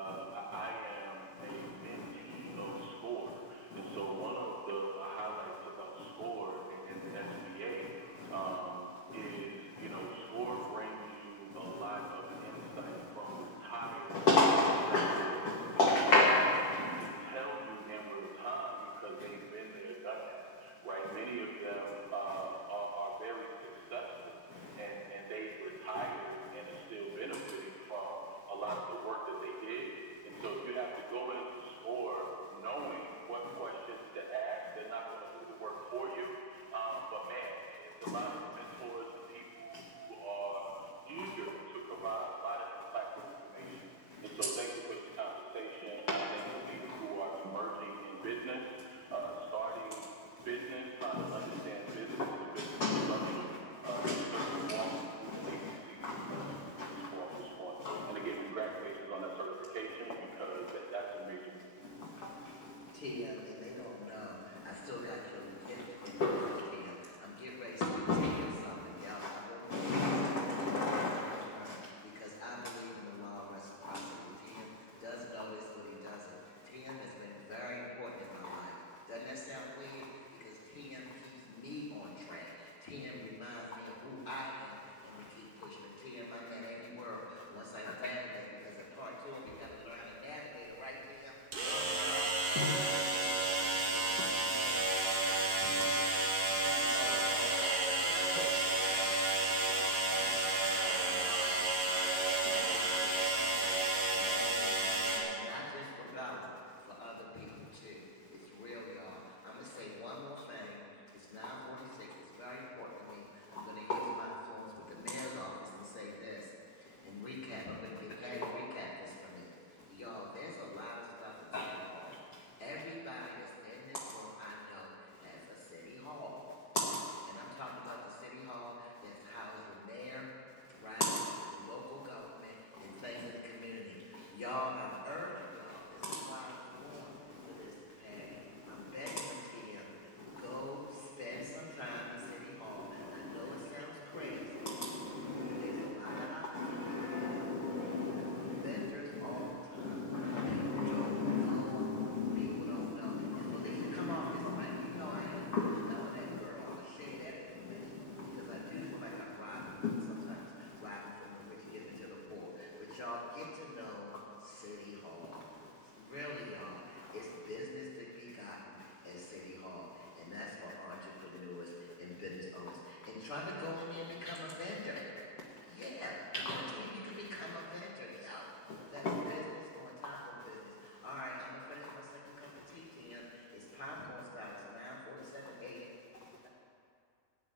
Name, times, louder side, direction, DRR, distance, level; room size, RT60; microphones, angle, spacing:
voice 1, 0.0-14.2 14.6-15.9 16.8-30.0 30.2-43.8 44.2-50.0 50.4-54.9 55.1-56.4 56.8-61.7, right 3 dB, 60° right, -3 dB, 2.2 m, -42 dB
voice 2, 1.4-2.8 3.7-4.0 6.9-7.4 8.2-8.4 9.1-9.4 9.8-10.1 11.5-13.4 14.1-17.1 19.2-19.3 24.5-24.8 30.3-30.5 38.0-38.1 39.7-39.8 41.2-41.3 43.6-43.8 44.1-44.4 46.6-47.0 50.4-50.5 51.2-51.3 51.5-52.3 52.5-53.3 53.8-55.0 55.3-57.4 57.8-58.1 61.8-63.0 65.6-65.7 66.2-66.5 68.1-68.4 69.2-69.3 69.7-71.8 73.8-74.1 74.5-74.6 85.1-85.2 87.8-87.9 92.5-92.8 102.5-102.6 113.5-114.0 119.8-119.9 121.5-121.7 122.1-122.2 132.7-133.0 134.2-134.3 136.0-136.2 136.9-137.0 137.3-137.7 138.1-139.1 140.2-140.4 142.6-143.5 144.2-146.2 146.5-148.9 149.1-149.5 149.7-152.5 153.0-156.8 157.0-157.2 157.6-158.8 159.8-160.3 179.0-179.2, left 2 dB, 80° left, -3 dB, 1.3 m, -35 dB
voice 3, 62.9-70.2 70.5-78.8 79.1-91.3 91.6-92.3 92.6-94.9 95.1-96.2 96.4-99.2 99.5-116.5 116.8-126.4 127.3-130.3 130.7-131.1 131.5-138.4 138.7-144.7 145.4-147.5 147.9-155.5 155.9-164.1 164.4-165.4 166.0-175.0 175.7-178.4 178.9-185.9, left 1 dB, 45° left, -5 dB, 2.1 m, -46 dB
sound 1, 89.5-89.6 91.5-105.2, right 2 dB, 40° right, 2.8 m, -31 dB
15.5 x 5.7 x 9.8 m, 2.4 s
omnidirectional pair, 4.7 m